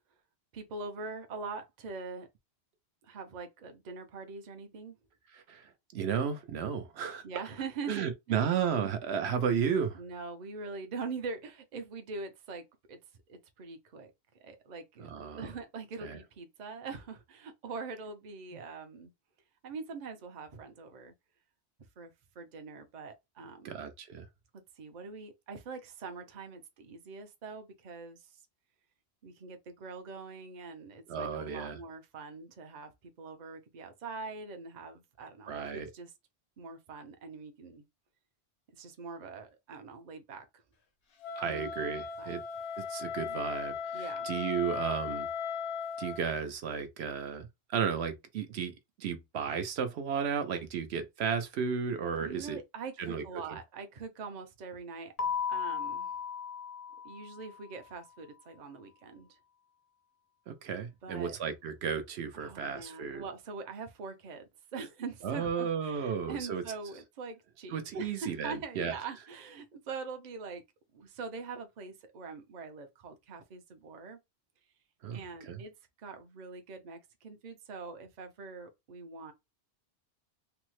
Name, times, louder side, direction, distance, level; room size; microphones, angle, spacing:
voice 1, 0.5-2.3 3.0-5.0 7.2-8.5 8.8-8.9 9.9-13.0 13.3-14.1 14.4-15.1 15.4-19.1 19.6-21.1 22.0-23.9 24.8-28.3 29.2-36.1 36.6-37.9 38.7-40.5 41.5-42.4 43.9-44.3 52.2-55.1 55.5-56.1 57.0-59.4 61.0-61.4 62.3-70.6 70.9-74.2 75.1-75.7 76.0-79.3, right 4 dB, 50° right, 0.6 m, -43 dB
voice 2, 5.3-7.2 7.9-10.0 15.0-15.5 16.0-16.2 23.6-24.3 31.1-31.8 35.5-35.9 41.4-42.4 42.8-45.3 46.0-47.5 47.7-52.6 53.0-53.2 53.5-53.6 60.5-63.2 65.2-66.6 67.7-68.9 75.0-75.6, right 7 dB, 75° right, 0.8 m, -33 dB
Wind instrument woodwind instrument, 41.2-46.2, left 6 dB, 80° left, 0.9 m, -37 dB
Keyboard (musical), 55.2-57.7, left 7 dB, 60° left, 0.4 m, -36 dB
3.4 x 2.0 x 3.0 m
omnidirectional pair, 1.1 m